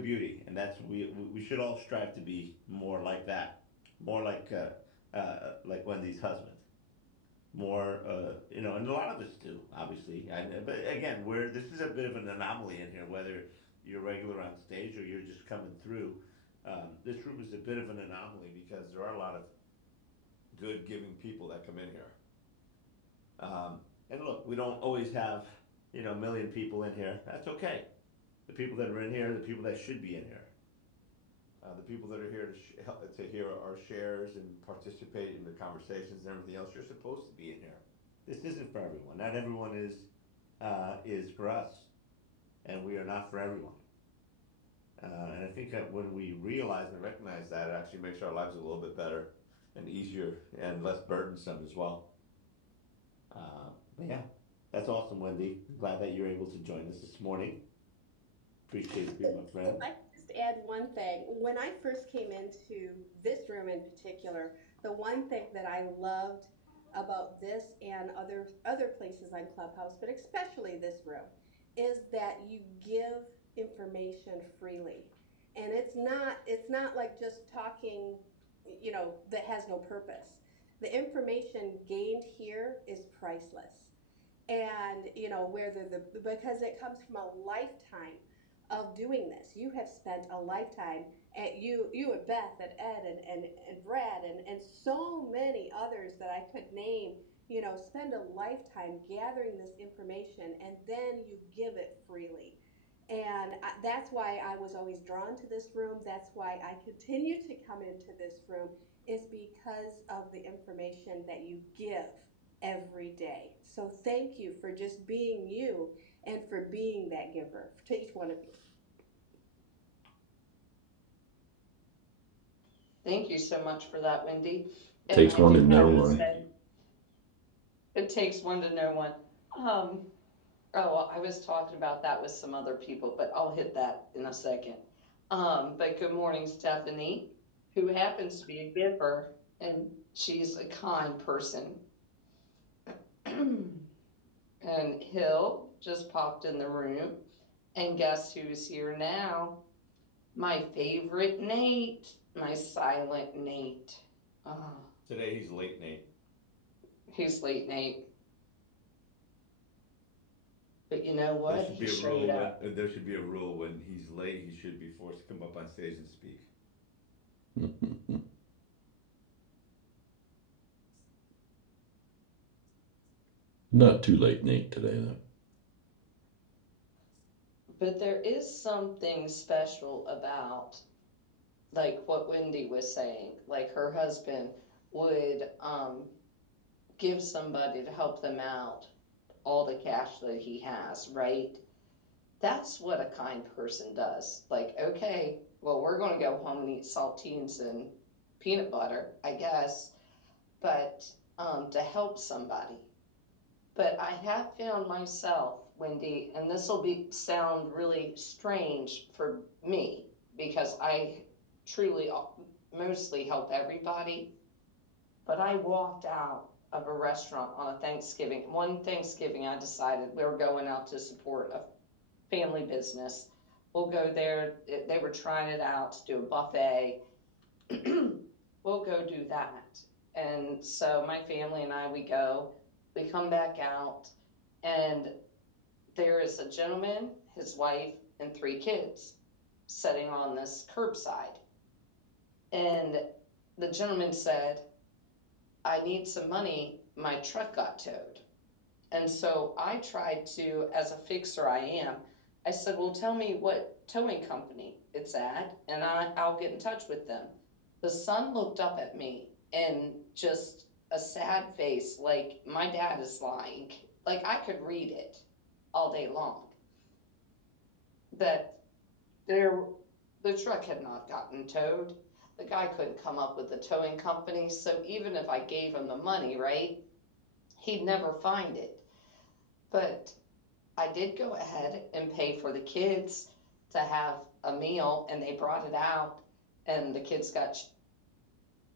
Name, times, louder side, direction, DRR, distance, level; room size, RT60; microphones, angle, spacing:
voice 1, 0.0-3.5 4.0-4.7 5.1-6.6 7.5-16.4 16.6-19.4 20.5-22.1 23.4-23.8 24.1-25.6 25.9-27.8 28.6-30.5 31.6-37.8 38.3-40.0 40.6-41.9 42.6-43.7 45.0-49.2 49.7-52.0 53.3-54.2 54.7-57.5 58.7-59.8 66.9-67.0 125.8-126.4 155.1-156.0 161.5-166.3, left 5 dB, 85° left, 2 dB, 1.5 m, -39 dB
voice 2, 58.9-59.3 59.6-59.9 60.2-64.5 64.8-66.4 66.9-71.3 71.8-73.3 73.6-75.0 75.5-78.2 78.6-80.2 80.8-83.7 84.5-88.2 88.7-91.1 91.3-97.1 97.5-102.5 103.1-108.7 109.1-112.1 112.6-118.7, right 3 dB, 50° right, 5 dB, 0.7 m, -38 dB
voice 3, 123.0-126.3 127.9-129.1 129.5-130.0 130.7-134.8 135.3-137.2 137.8-139.2 139.6-139.9 140.1-141.8 142.9-143.0 143.3-143.8 144.6-147.1 147.8-149.5 150.3-154.0 154.5-154.8 157.1-157.9 160.9-162.5 177.8-180.8 181.7-184.5 184.9-186.1 187.0-188.8 189.5-191.5 192.4-195.3 195.6-197.9 198.4-199.9 200.6-201.1 201.4-202.8 203.8-210.0 210.3-211.2 211.7-212.2 212.7-214.2 215.3-216.4 216.7-221.6 222.3-223.2 223.7-226.9 227.7-228.1 228.6-229.6 230.1-232.4 233.0-233.9 234.6-235.1 236.0-237.1 237.4-237.9 238.2-239.1 239.7-241.3 242.5-243.0 243.6-244.6 245.6-246.7 247.0-248.1 248.9-252.0 252.4-253.6 253.9-257.3 257.8-259.2 259.5-260.5 260.9-263.8 264.1-265.0 265.7-266.4 268.1-268.4 269.3-269.6 270.2-271.9 272.4-276.7 277.6-278.7 279.7-280.0 280.8-283.2 283.7-284.2 284.4-286.1 286.7-287.6, left 2 dB, 65° left, 2 dB, 2.1 m, -33 dB
voice 4, 125.1-126.2 167.6-168.2 173.7-175.2, right 7 dB, 85° right, 7 dB, 0.5 m, -22 dB
6.4 x 4.5 x 4.1 m, 0.42 s
omnidirectional pair, 1.7 m